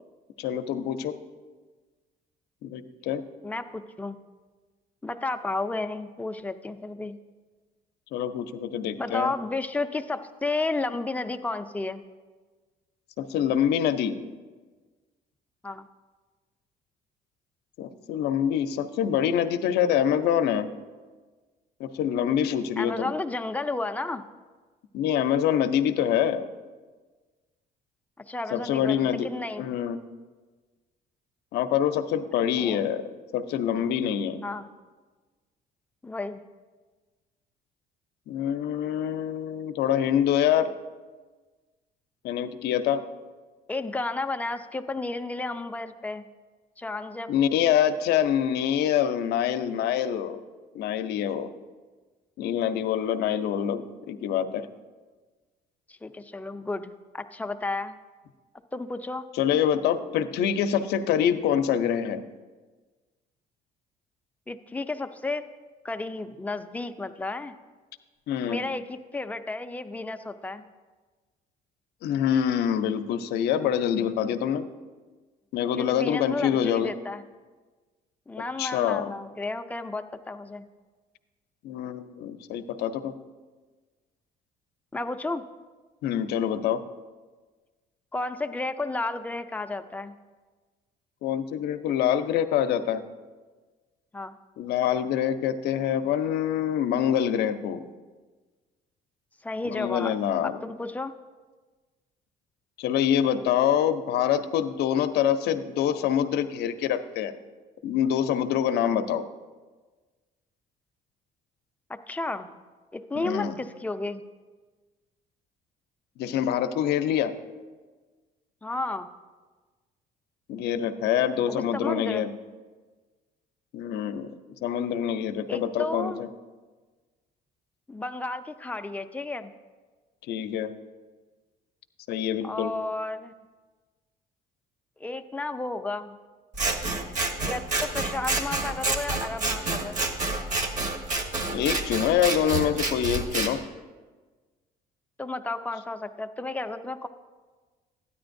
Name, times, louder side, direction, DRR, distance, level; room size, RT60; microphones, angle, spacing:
voice 1, 0.4-1.1 2.6-3.2 8.1-9.3 13.2-14.2 17.8-20.7 21.8-23.1 24.9-26.4 28.5-29.3 29.6-30.0 31.5-33.0 33.3-34.4 38.3-40.7 42.2-43.0 47.3-50.4 50.7-51.5 52.4-53.8 54.1-54.7 59.4-62.2 68.3-68.6 72.0-74.7 75.5-76.9 78.6-79.1 81.6-83.1 86.0-86.8 91.2-93.0 94.6-97.8 99.6-100.6 102.8-107.3 107.8-109.3 113.1-113.6 116.2-117.3 120.5-122.3 123.7-124.3 124.6-126.3 130.3-130.7 132.1-132.7 141.5-143.6, left 9 dB, 75° left, 10 dB, 0.5 m, -25 dB
voice 2, 3.4-4.2 5.0-7.2 9.0-12.0 15.6-15.9 22.8-24.2 28.3-29.7 32.6-32.9 34.4-34.6 36.0-36.4 43.7-46.2 46.8-47.3 55.9-57.9 58.7-59.3 64.5-65.4 65.8-67.5 68.4-70.6 75.8-77.2 78.3-80.6 84.9-85.4 88.1-90.1 94.1-94.3 99.4-100.1 100.4-101.1 112.1-112.5 112.9-114.2 118.6-119.1 121.5-122.3 125.5-126.2 127.9-129.5 132.4-133.3 135.0-136.2 137.4-140.0 145.2-147.1, left 2 dB, 10° left, 8 dB, 0.4 m, -32 dB
Scissors, 136.5-143.5, right 2 dB, 50° right, 1.1 m, -28 dB
13.0 x 9.6 x 2.6 m, 1.3 s
cardioid pair, 110°, 17 cm